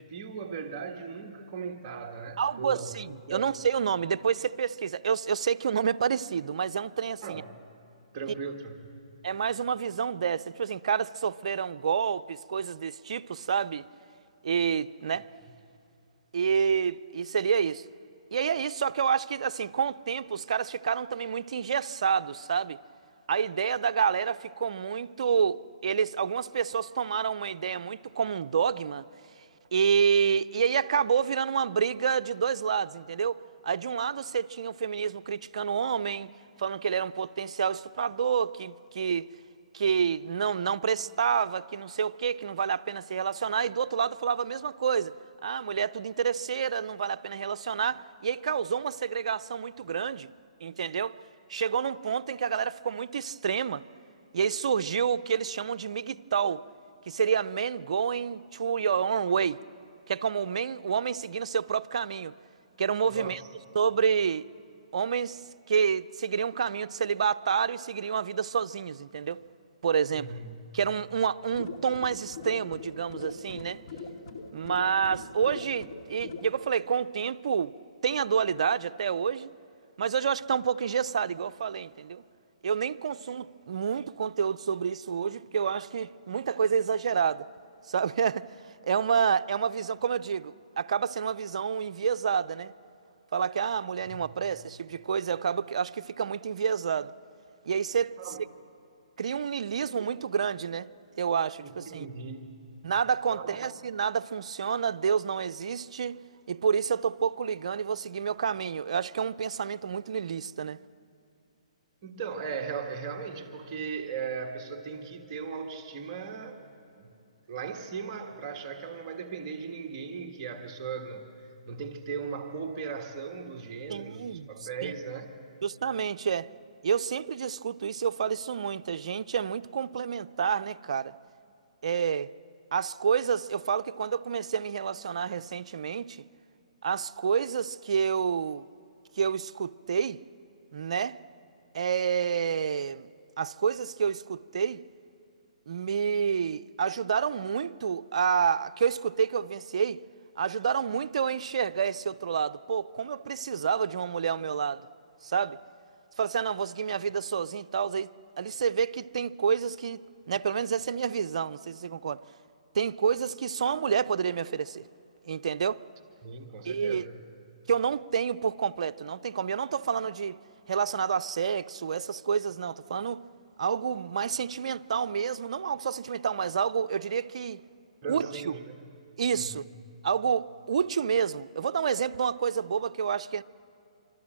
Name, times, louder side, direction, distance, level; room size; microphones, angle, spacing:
voice 1, 0.0-2.9 3.3-3.6 7.2-7.7 8.1-9.0 63.1-63.5 70.1-70.6 94.1-94.4 98.2-98.4 99.8-99.9 101.6-102.6 103.3-103.7 112.0-116.6 117.0-117.1 117.5-125.4 166.2-167.2 178.0-178.9 179.4-179.7, right 5 dB, 35° right, 1.5 m, -38 dB
voice 2, 2.4-7.4 9.2-13.9 14.4-15.3 16.3-17.8 18.3-22.8 23.3-29.1 29.7-36.3 36.6-39.3 39.7-45.1 45.4-50.3 50.6-51.2 51.5-53.8 54.3-56.6 57.1-59.6 60.1-62.3 62.8-63.4 63.7-64.5 64.9-65.4 65.7-69.4 69.8-70.3 70.7-73.8 74.5-77.7 78.0-79.5 80.0-82.2 82.6-87.5 87.9-88.5 88.8-92.7 93.3-97.1 97.7-98.3 99.2-100.9 101.2-102.1 102.8-106.2 106.5-110.8 123.9-124.5 124.8-124.9 125.6-126.5 126.8-131.1 131.8-132.3 132.7-136.2 136.8-138.7 139.2-140.2 140.7-141.2 141.7-143.1 143.4-144.8 145.7-150.0 150.4-154.9 155.2-155.6 156.2-158.1 158.4-160.0 160.3-162.2 162.7-164.8 165.3-165.8 166.6-167.1 167.7-170.4 170.7-173.2 173.6-177.6 178.1-178.5 179.2-179.7 180.0-183.4, right 7 dB, 65° right, 0.5 m, -28 dB
sound 1, 71.5-76.5, left 4 dB, 45° left, 2.2 m, -42 dB
26.0 x 25.0 x 7.6 m
hypercardioid pair, 155°, 4 cm